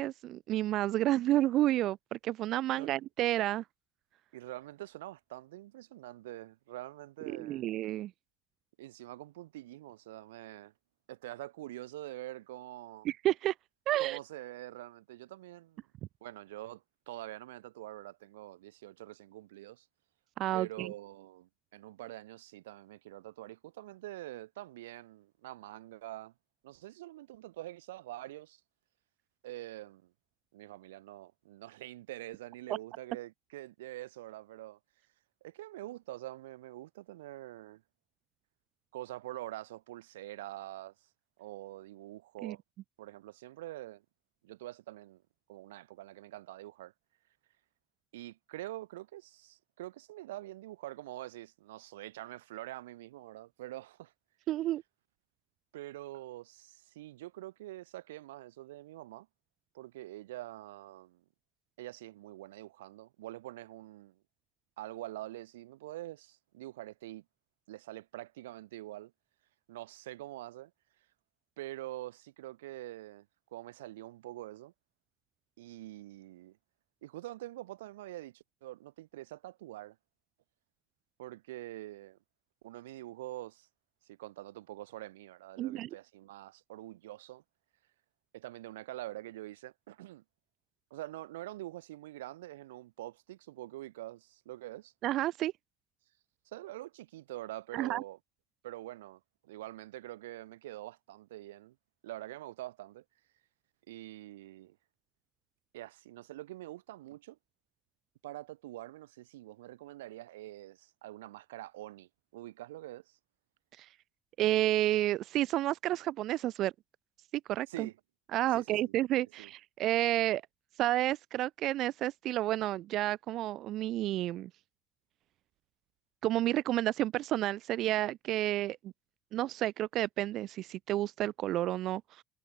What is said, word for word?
Es mi más grande orgullo, porque fue una manga entera. Y realmente suena bastante impresionante. Realmente, Y encima con puntillismo. O sea, me estoy hasta curioso de ver cómo, cómo se ve realmente. Yo también, bueno, yo todavía no me voy a tatuar, ¿verdad? Tengo dieciocho recién cumplidos. ah, ok. Pero en un par de años sí también me quiero tatuar. Y justamente también una manga. No sé si solamente un tatuaje, quizás varios. Eh, Mi familia no, no le interesa ni le gusta que, que lleve eso, ¿verdad? Pero es que me gusta, o sea, me, me gusta tener cosas por los brazos, pulseras o Sí. dibujos. Por ejemplo, siempre yo tuve así también como una época en la que me encantaba dibujar. Y creo, creo que es, creo que se me da bien dibujar, como vos decís. No soy echarme flores a mí mismo, ¿verdad? Pero, pero sí, yo creo que saqué más eso de mi mamá, porque ella, ella sí es muy buena dibujando. Vos le pones un, algo al lado y le decís, ¿me puedes dibujar este? Y le sale prácticamente igual. No sé cómo hace, pero sí creo que como me salió un poco eso. Y, y justamente mi papá también me había dicho, ¿no te interesa tatuar? Porque uno de mis dibujos, sí, contándote un poco sobre mí, ¿verdad? De lo que estoy así más orgulloso, es también de una calavera que yo hice. O sea, no, no era un dibujo así muy grande, es en un pop stick, supongo que ubicas lo que es. Ajá, sí. O sea, algo chiquito, ¿verdad? Ajá. Pero, pero bueno, igualmente creo que me quedó bastante bien. La verdad que me gusta bastante. Y, y así, no sé, lo que me gusta mucho para tatuarme, no sé si vos me recomendarías, es alguna máscara Oni. ¿Ubicas lo que es? Eh, sí, son máscaras japonesas, ver. Sí, correcto. Sí, Ah, sí, ok, sí, sí, sí, sí. sí, sí. Eh, sabes, creo que en ese estilo, bueno, ya como mi, como mi recomendación personal sería que, no sé, creo que depende si sí te gusta el color o no.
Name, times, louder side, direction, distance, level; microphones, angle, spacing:
voice 1, 0.0-3.6 7.4-8.1 13.0-13.5 13.9-14.2 20.4-20.9 32.7-32.8 42.4-42.6 54.5-54.8 85.6-85.9 95.0-95.5 97.7-98.0 113.8-113.9 114.4-116.7 117.5-117.9 118.3-120.4 120.8-124.5 126.2-128.9 129.3-132.2, right 14 dB, 60° right, 0.4 m, -30 dB
voice 2, 4.3-7.6 8.8-10.7 11.1-13.1 14.0-15.9 16.2-19.9 20.5-26.3 26.6-28.6 29.4-30.1 30.5-34.8 35.4-37.8 38.9-40.9 41.4-42.6 43.0-44.0 44.4-45.2 45.5-46.9 48.1-54.1 55.7-59.3 59.7-61.2 61.8-64.2 64.8-67.2 67.7-69.1 69.7-70.7 71.6-73.3 73.5-74.7 75.6-76.6 77.0-80.0 81.2-82.2 82.6-83.7 84.1-87.4 88.3-90.2 90.9-94.9 96.5-98.2 98.6-101.8 102.0-103.0 103.9-104.8 105.7-107.4 108.2-113.2 117.7-118.0 118.5-118.9 119.4-119.5, right 16 dB, 85° right, 0.8 m, -45 dB
hypercardioid pair, 65°, 0 cm